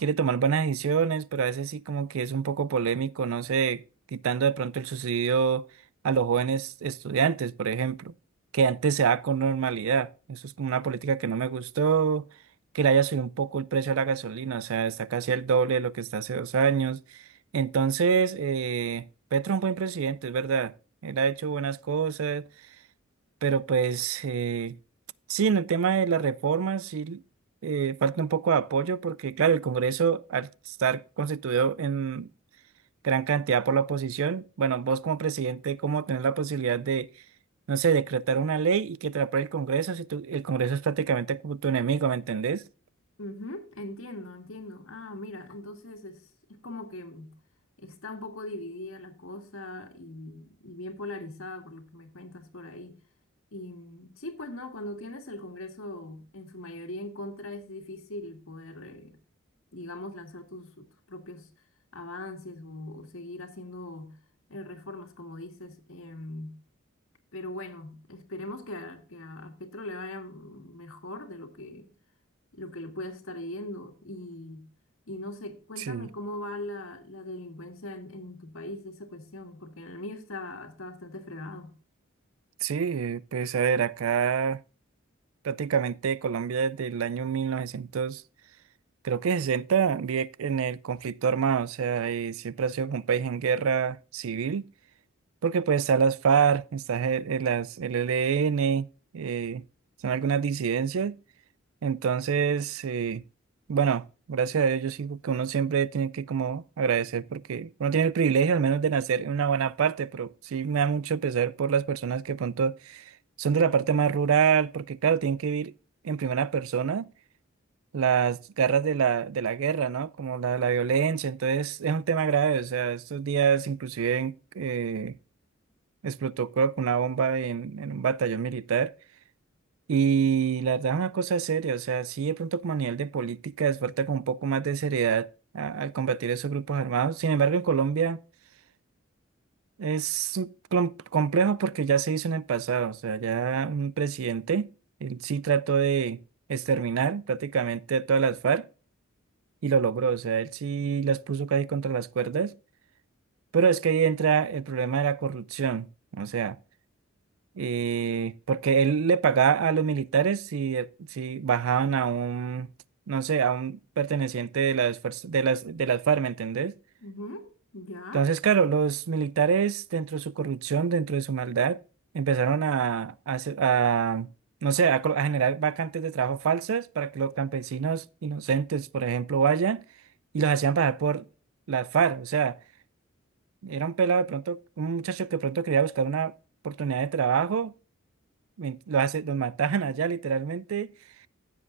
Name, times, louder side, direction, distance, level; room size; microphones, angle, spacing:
voice 1, 0.0-3.8 4.1-5.7 6.0-8.1 8.5-12.3 12.7-17.0 17.5-20.7 21.0-22.5 23.4-24.8 25.3-27.2 27.6-32.3 33.0-37.1 37.7-42.6 75.9-76.1 82.6-84.6 85.4-88.2 89.0-94.7 95.4-98.9 99.1-99.6 100.0-101.2 101.8-103.2 103.7-113.0 113.4-115.7 116.0-117.1 117.9-125.1 126.0-128.9 129.9-135.3 135.5-138.2 139.8-144.7 145.0-146.2 146.5-148.7 149.6-152.5 153.5-155.9 156.1-156.6 157.6-162.7 163.1-166.7 168.1-171.8 172.1-174.3 174.6-179.8 180.3-181.3 181.7-182.6 183.6-186.3 186.6-187.7 188.6-190.9, right 6 dB, 85° right, 0.4 m, -26 dB
voice 2, 43.2-46.2 46.5-47.4 47.8-53.0 53.5-59.2 59.7-61.5 61.9-64.2 64.5-66.6 67.3-71.9 72.5-74.7 75.1-81.7 167.0-168.3, left 1 dB, 80° left, 1.8 m, -40 dB
15.0 x 7.4 x 2.5 m
head